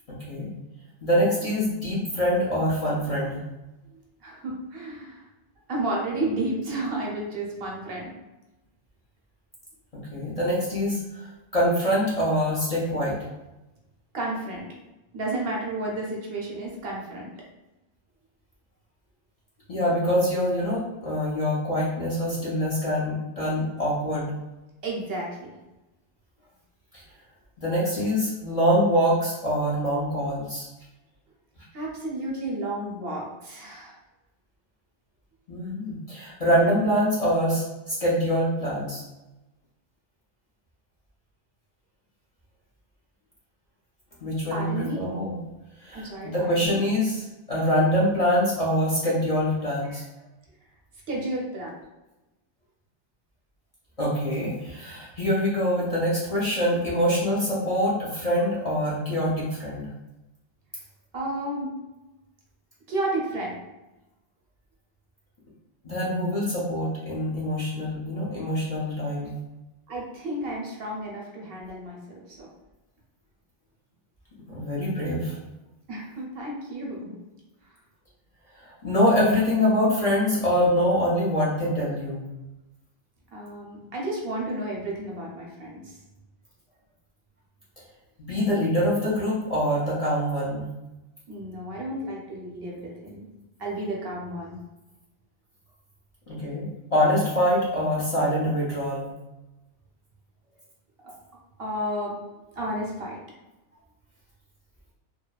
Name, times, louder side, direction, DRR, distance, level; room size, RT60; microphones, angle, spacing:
voice 1, 0.1-0.5 1.0-3.4 9.9-13.2 19.7-24.3 26.9-27.0 27.6-30.7 35.5-39.0 44.2-45.3 45.8-50.0 54.0-59.9 65.8-69.4 74.5-75.4 78.6-82.2 88.2-90.7 96.3-99.1, equal, 45° left, -7 dB, 0.5 m, -25 dB
voice 2, 4.2-5.3 5.7-8.1 14.1-14.7 15.1-17.3 24.8-25.5 31.7-34.0 44.5-45.1 45.9-46.8 49.9-50.0 51.1-51.7 61.1-61.7 62.9-63.5 69.9-72.5 75.9-77.2 83.3-86.0 91.3-93.3 93.6-94.6 101.0-101.1 101.6-102.2 102.6-103.2, right 1 dB, 65° right, -2 dB, 0.8 m, -32 dB
2.8 x 2.1 x 2.2 m, 1.0 s
omnidirectional pair, 1.1 m